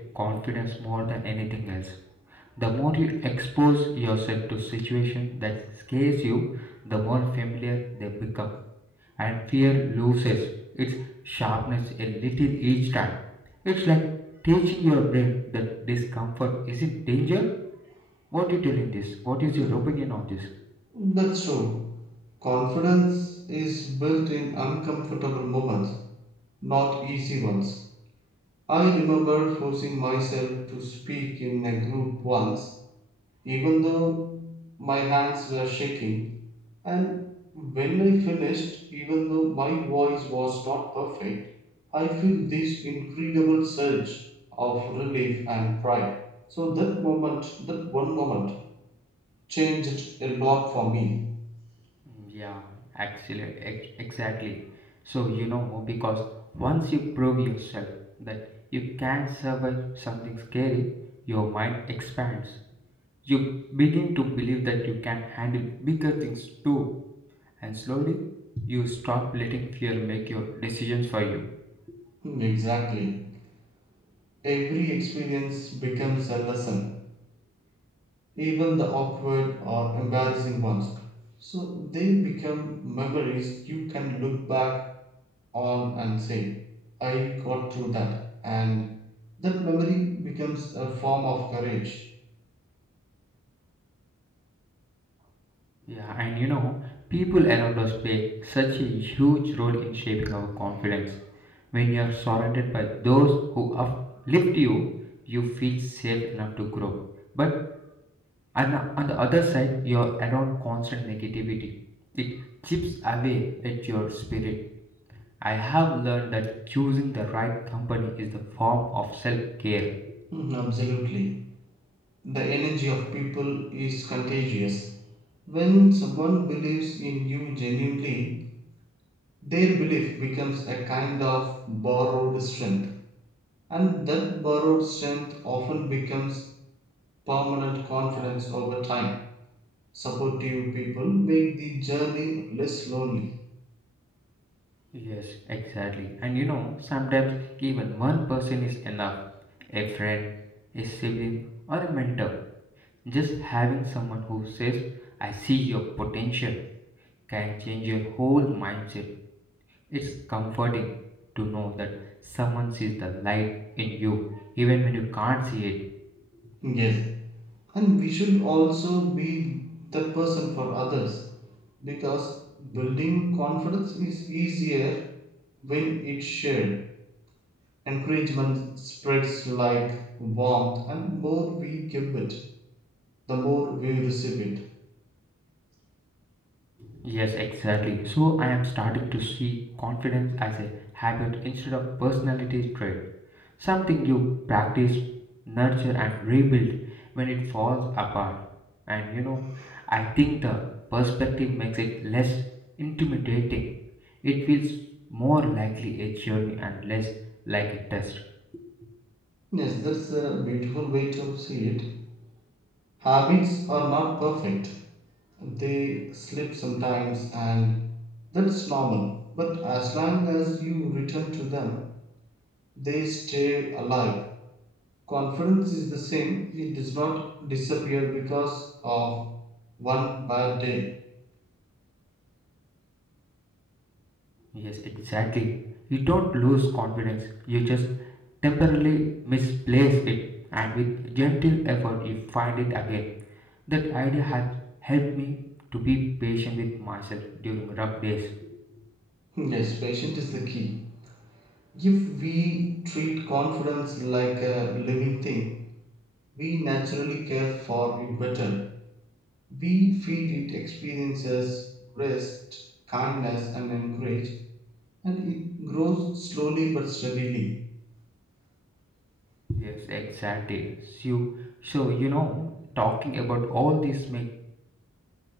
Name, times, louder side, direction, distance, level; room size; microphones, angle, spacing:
voice 1, 0.1-2.0 2.3-5.5 5.9-8.5 9.2-10.5 10.7-10.9 11.2-13.1 13.6-14.0 14.4-17.5 18.3-20.5 52.1-53.7 54.1-54.6 55.1-56.2 56.5-57.9 58.2-58.3 58.7-60.8 61.3-62.5 63.3-66.9 67.6-68.2 68.6-71.5 71.9-72.0 95.9-96.7 97.1-101.1 101.7-103.9 104.3-104.8 105.3-106.9 107.3-107.5 108.5-111.7 112.1-112.2 112.6-114.5 115.4-119.4 119.6-119.9 144.9-147.3 147.6-149.1 149.7-150.3 150.7-152.3 153.0-154.8 155.2-156.5 157.3-159.0 159.9-160.9 161.4-161.9 162.3-163.4 163.8-164.2 164.6-165.7 186.8-190.7 190.9-192.9 193.6-194.2 194.5-195.0 195.5-198.4 198.9-200.6 200.9-202.4 202.8-203.6 204.2-204.8 205.1-207.1 207.5-207.6 207.9-208.2 208.5-208.6 234.5-235.5 235.9-237.8 238.4-240.1 240.5-243.0 243.7-244.4 244.8-245.4 245.7-248.6 269.5-271.3 271.6-272.5 272.8-274.3, right 1 dB, 10° right, 3.4 m, -26 dB
voice 2, 19.6-19.9 20.9-22.0 22.4-26.1 26.6-27.9 28.7-32.8 33.4-36.4 36.8-41.5 41.9-44.2 44.5-46.2 46.5-48.6 49.5-51.4 72.2-73.4 74.4-77.1 78.4-81.1 81.4-84.9 85.5-86.6 87.0-89.1 89.4-92.0 120.3-121.5 122.2-125.0 125.5-128.6 129.4-133.0 133.7-136.5 137.3-139.2 139.9-143.3 166.6-167.3 167.7-171.3 171.8-175.2 175.6-176.9 177.9-182.4 183.3-184.7 199.4-199.7 209.5-212.0 213.0-214.8 215.4-217.9 218.3-221.9 222.8-224.3 225.1-229.3 229.8-230.9 249.3-251.1 251.7-255.7 256.4-258.7 259.5-261.7 261.9-264.4 265.0-267.6, right 1 dB, 25° right, 1.5 m, -27 dB
24.5 x 13.0 x 2.3 m
head